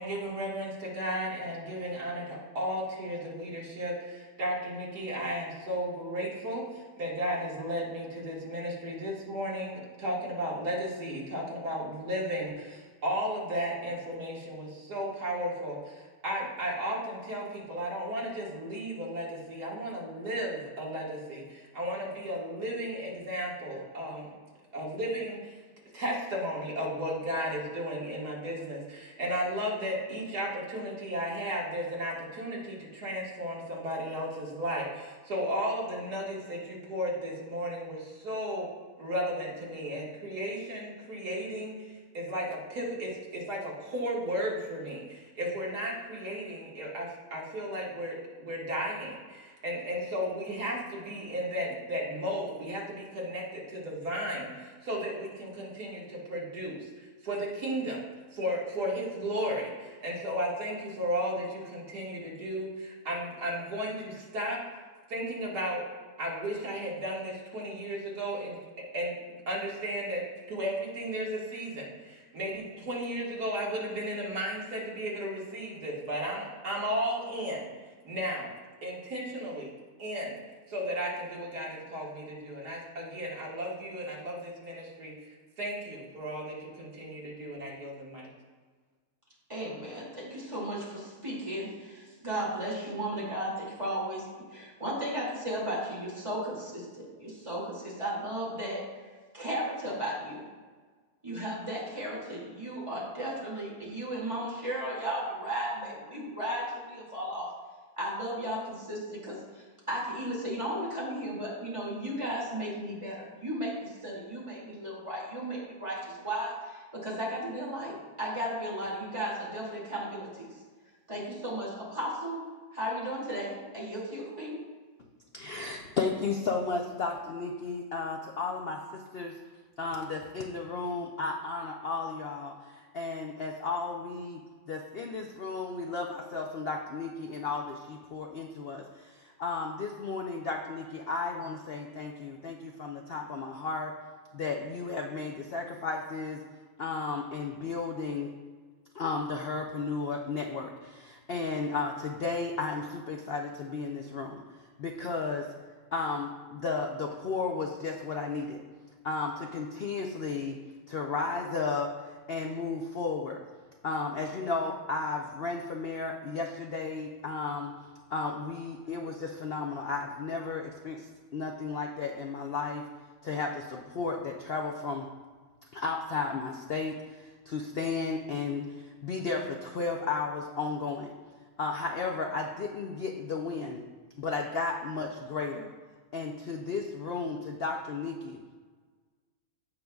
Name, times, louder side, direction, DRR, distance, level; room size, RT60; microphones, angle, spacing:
voice 1, 0.0-24.3 24.7-25.6 25.9-38.7 39.0-58.0 58.3-64.6 65.1-65.8 66.2-68.6 68.9-69.1 69.5-77.7 78.0-78.5 78.8-79.7 80.0-80.4 80.7-85.3 85.6-88.3, equal, 75° right, -4 dB, 2.3 m, -34 dB
voice 2, 89.5-98.8 99.3-100.4 101.2-107.5 108.0-120.5 121.1-122.4 122.7-124.6, right 1 dB, 20° right, -6 dB, 2.4 m, -35 dB
voice 3, 125.3-129.4 129.8-143.9 144.3-146.4 146.8-148.4 148.9-154.4 154.8-155.5 155.9-158.6 159.0-160.6 160.9-163.4 163.8-167.7 168.1-172.9 173.2-175.1 175.7-181.1 181.6-183.9 184.2-185.7 186.1-188.4, left 4 dB, 75° left, 2 dB, 0.5 m, -34 dB
15.5 x 5.2 x 2.3 m, 1.4 s
omnidirectional pair, 1.7 m